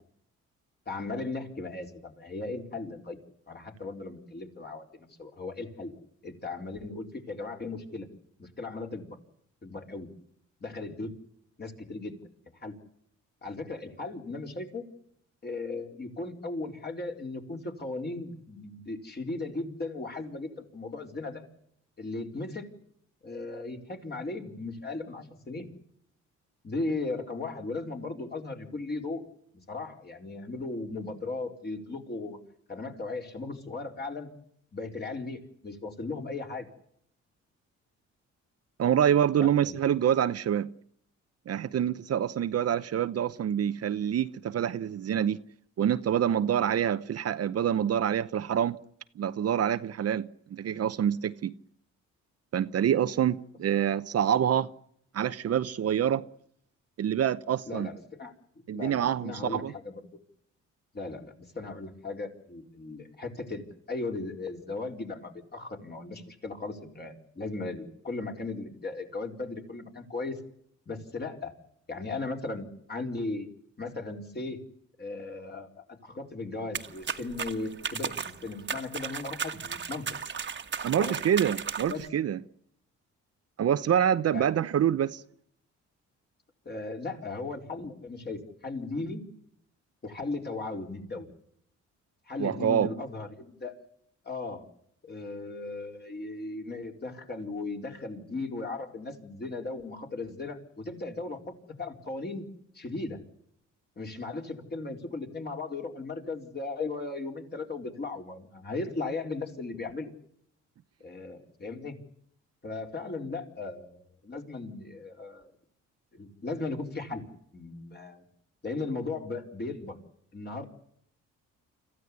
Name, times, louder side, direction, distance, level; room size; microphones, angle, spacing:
voice 1, 0.9-3.2 3.5-5.9 6.2-8.1 8.4-9.2 9.6-10.1 10.6-11.1 11.6-12.2 12.6-12.8 13.4-14.9 15.4-21.4 22.0-22.7 23.2-25.7 26.6-29.2 29.5-32.4 32.7-34.3 34.7-36.7 39.4-39.9 57.7-58.3 58.7-60.0 60.9-70.4 70.9-71.5 71.9-73.5 73.8-74.6 75.0-75.7 76.0-80.1 81.0-81.2 81.9-82.1 84.3-84.5 86.6-89.3 90.0-91.3 92.3-93.8 94.2-94.6 95.0-102.5 102.7-103.2 104.0-110.1 111.0-112.0 112.6-115.5 116.1-118.2 118.6-120.0 120.3-120.6, left 3 dB, 35° left, 4.5 m, -37 dB
voice 2, 38.8-40.7 41.5-45.4 45.8-48.8 49.2-51.5 52.5-54.7 55.1-56.2 57.0-57.9 58.7-59.7 80.8-82.4 83.6-85.2 92.4-92.9, right 9 dB, 55° right, 0.9 m, -26 dB
sound 1, 76.7-82.1, right 6 dB, 35° right, 1.5 m, -35 dB
26.0 x 15.0 x 9.8 m
cardioid pair, 90°, 30 cm